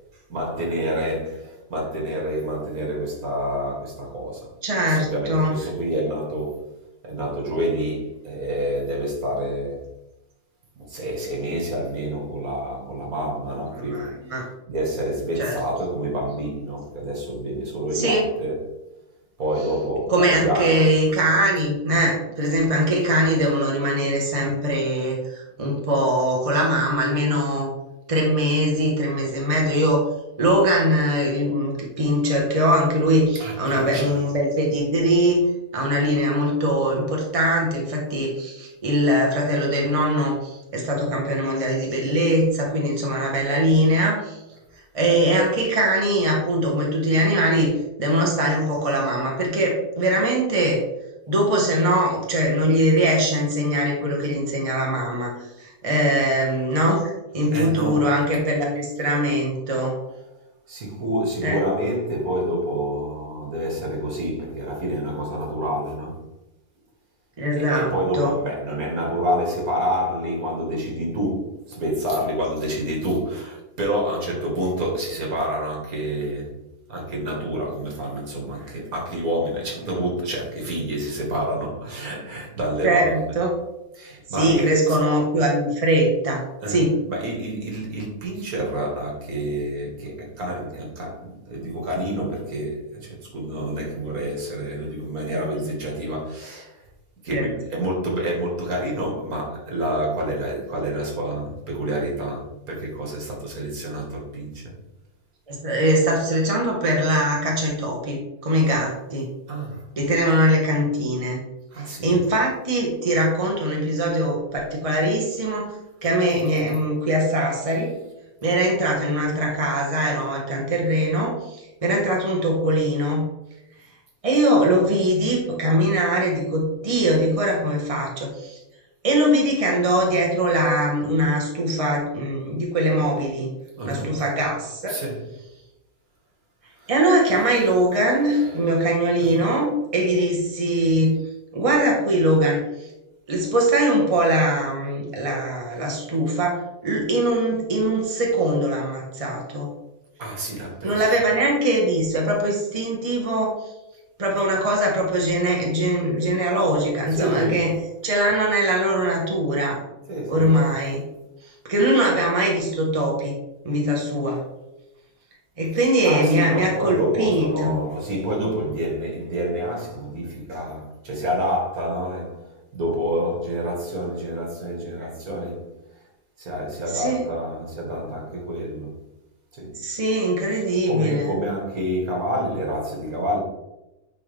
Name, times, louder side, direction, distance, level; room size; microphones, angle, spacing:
voice 1, 0.3-4.5 4.8-6.7 7.0-9.8 10.9-18.6 19.4-20.9 33.4-34.1 57.5-58.1 60.7-66.3 67.5-76.5 76.9-83.3 83.9-85.0 86.6-96.8 97.2-104.7 108.7-108.9 109.5-109.8 111.7-112.3 133.8-134.2 134.9-135.3 136.8-136.9 138.3-138.7 139.2-139.4 150.2-151.1 157.1-157.7 160.1-160.6 166.0-175.7 176.4-179.0 179.5-179.8 180.8-183.4, equal, 70° right, 2.2 m, -28 dB
voice 2, 4.6-5.5 13.8-14.4 15.4-15.6 17.9-18.2 20.1-27.7 28.1-30.0 30.4-35.4 35.7-44.4 44.9-47.7 48.0-50.8 51.3-55.3 55.6-60.0 61.4-61.6 67.4-68.3 82.8-83.5 84.3-86.4 86.7-86.9 95.3-95.6 97.3-97.5 105.5-109.3 110.0-111.4 111.8-115.7 116.0-117.9 118.4-123.2 124.2-128.6 129.0-133.5 133.8-134.9 136.9-141.2 141.5-142.9 143.3-149.7 150.8-153.5 154.2-157.7 158.0-159.8 160.3-161.0 161.4-163.3 163.6-164.4 165.6-167.8 176.9-177.2 179.7-181.3, right 1 dB, 25° right, 1.3 m, -21 dB
9.8 x 3.9 x 3.4 m
omnidirectional pair, 1.6 m